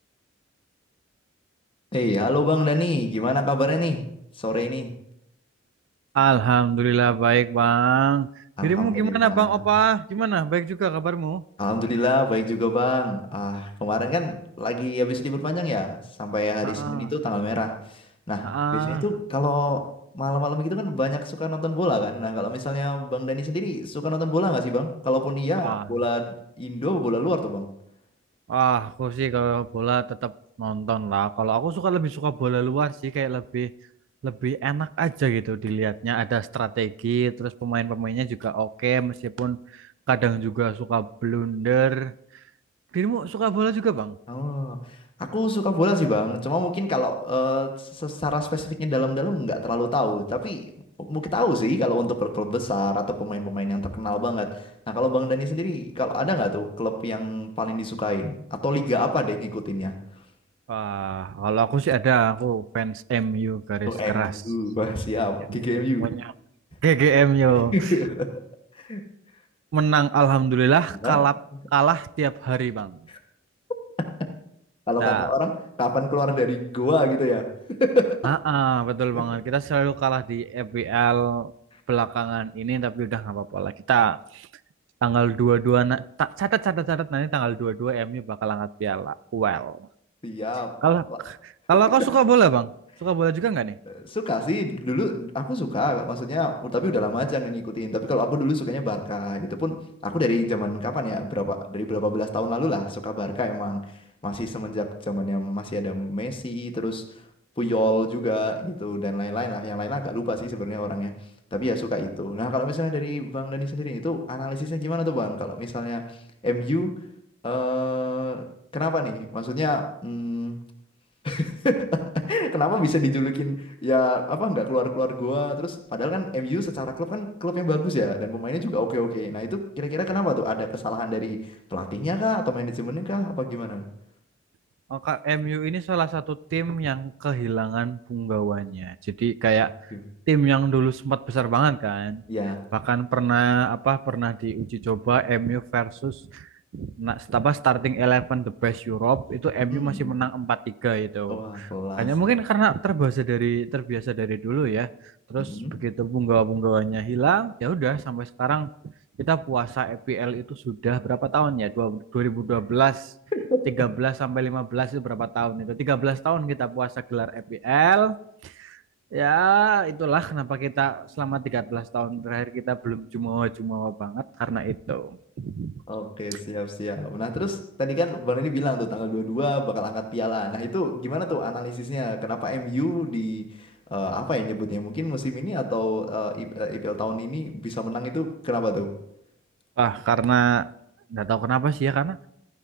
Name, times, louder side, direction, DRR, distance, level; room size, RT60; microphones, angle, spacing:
voice 1, 1.9-4.1 4.4-5.0 8.6-9.6 11.6-27.7 44.3-44.8 45.2-50.7 51.0-60.0 63.9-66.1 67.5-68.3 68.7-69.0 71.0-71.2 74.9-75.5 75.8-78.2 79.1-79.2 90.2-90.8 91.1-91.2 94.1-103.9 104.2-107.0 107.6-111.1 111.5-116.2 116.4-117.0 117.4-118.4 118.7-120.6 121.2-133.8 142.3-142.6 149.6-150.2 151.3-152.1 155.4-155.7 163.3-163.6 175.9-189.0, left 1 dB, 30° left, 6 dB, 1.0 m, -26 dB
voice 2, 6.1-8.3 8.6-11.4 16.6-17.1 18.4-19.0 25.6-25.9 28.5-30.3 30.6-33.7 34.2-42.1 42.9-44.1 60.7-64.3 65.5-65.6 66.0-66.2 66.8-67.7 69.7-71.3 71.7-73.0 75.0-75.3 78.2-81.5 81.9-84.5 85.0-89.9 90.8-91.4 91.7-92.7 93.0-93.8 134.9-139.7 140.3-142.2 142.7-151.7 152.0-154.9 155.3-158.7 159.2-163.1 163.7-168.2 168.4-168.8 169.1-175.7 176.3-176.4 189.8-190.7 191.1-192.2, right 8 dB, 75° right, 18 dB, 0.3 m, -24 dB
14.5 x 9.9 x 2.5 m, 0.76 s
head